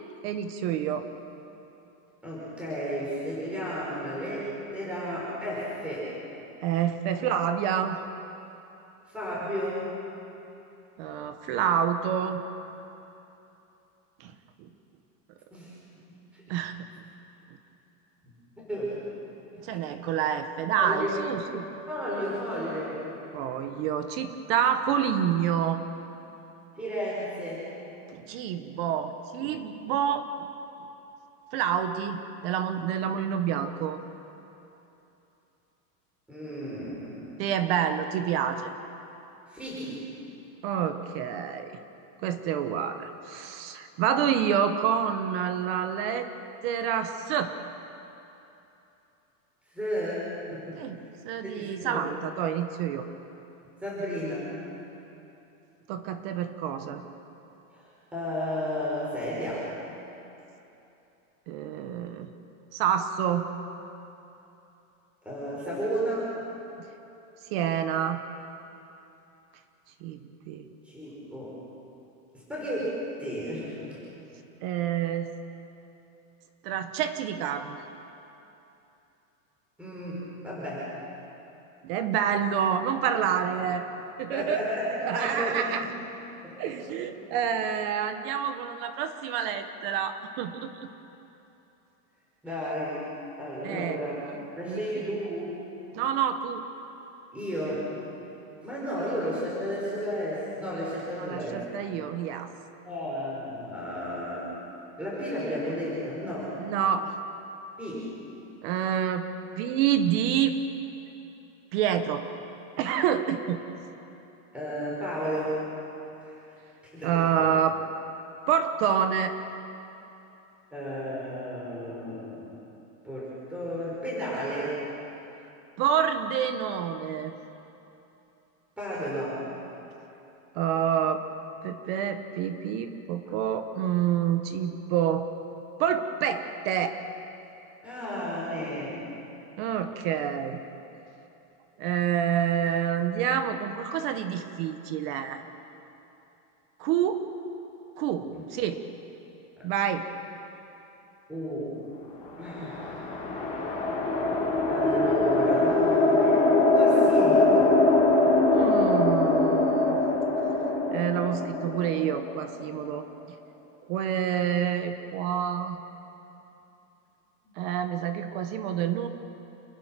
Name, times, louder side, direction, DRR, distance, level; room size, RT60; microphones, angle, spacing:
voice 1, 0.2-1.1 6.6-8.0 11.0-12.4 14.2-14.3 14.6-14.7 16.5-16.9 19.6-21.7 23.3-25.8 28.1-30.5 31.5-34.0 37.4-38.7 40.6-41.8 42.2-46.3 46.6-47.5 50.7-51.0 51.2-53.0 55.9-57.0 61.5-62.3 62.7-63.4 66.8-66.9 67.5-68.2 70.0-70.6 74.6-75.3 76.6-77.8 81.8-83.9 84.2-84.6 85.0-85.9 86.6-90.9 93.6-94.0 94.7-94.8 95.9-96.6 101.2-102.5 106.6-107.1 108.6-109.3 109.6-110.6 111.7-112.3 112.8-113.6 117.0-117.8 118.5-119.3 125.8-127.3 130.5-131.2 131.6-135.3 135.8-137.0 139.6-140.6 141.8-145.4 146.8-147.3 148.0-148.8 149.6-150.0 158.5-160.0 160.9-163.1 163.9-165.8 167.6-169.1, right 9 dB, 45° right, 8 dB, 1.4 m, -28 dB
voice 2, 2.2-6.1 9.1-9.8 15.5-15.7 16.1-16.4 18.2-19.0 20.8-21.2 21.9-23.0 26.8-27.6 36.3-37.4 39.5-40.0 49.7-50.8 51.4-52.0 53.8-54.5 57.7-57.8 58.1-59.7 65.2-66.3 70.9-71.5 72.3-74.0 79.8-80.9 84.3-85.9 86.4-87.0 92.4-93.0 93.4-94.2 94.6-95.6 97.3-97.8 98.6-101.7 102.8-104.5 105.0-106.6 107.8-108.1 114.5-115.6 116.2-116.4 116.8-117.5 120.7-122.6 123.0-124.8 128.8-129.4 137.8-139.0 148.3-148.5 149.6-149.7 151.3-151.8 152.4-153.2 154.7-157.7 167.4-167.6, equal, 5° right, -8 dB, 5.4 m, -33 dB
sound 1, 152.4-162.8, left 2 dB, 15° left, 3.6 m, -23 dB
28.5 x 20.5 x 6.0 m, 2.9 s
supercardioid pair, 170°, 41 cm